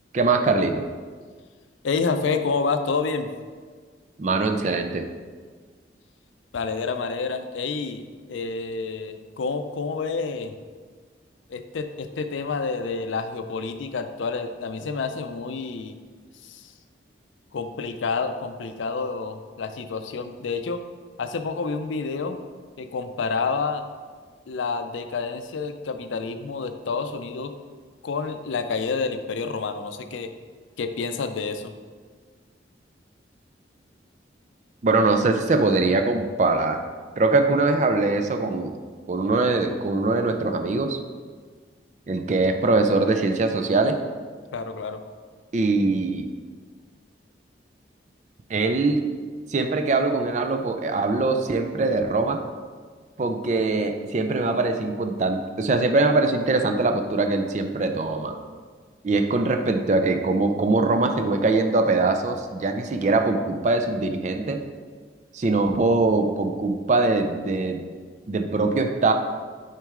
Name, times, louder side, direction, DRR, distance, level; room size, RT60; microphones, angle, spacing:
voice 1, 0.1-0.9 4.2-5.0 34.8-36.8 37.2-38.8 39.1-41.0 42.1-44.0 45.5-46.3 48.5-49.0 49.5-52.4 53.2-58.4 59.0-64.6 65.3-67.8 68.3-69.1, right 3 dB, 40° right, 6 dB, 0.4 m, -22 dB
voice 2, 1.8-3.3 6.5-10.6 11.5-16.0 16.4-16.7 17.5-20.8 21.2-22.4 22.8-23.8 24.5-27.5 28.0-30.3 30.8-31.7 44.5-45.0, left 4 dB, 80° left, 9 dB, 0.4 m, -29 dB
6.0 x 4.5 x 3.6 m, 1.6 s
head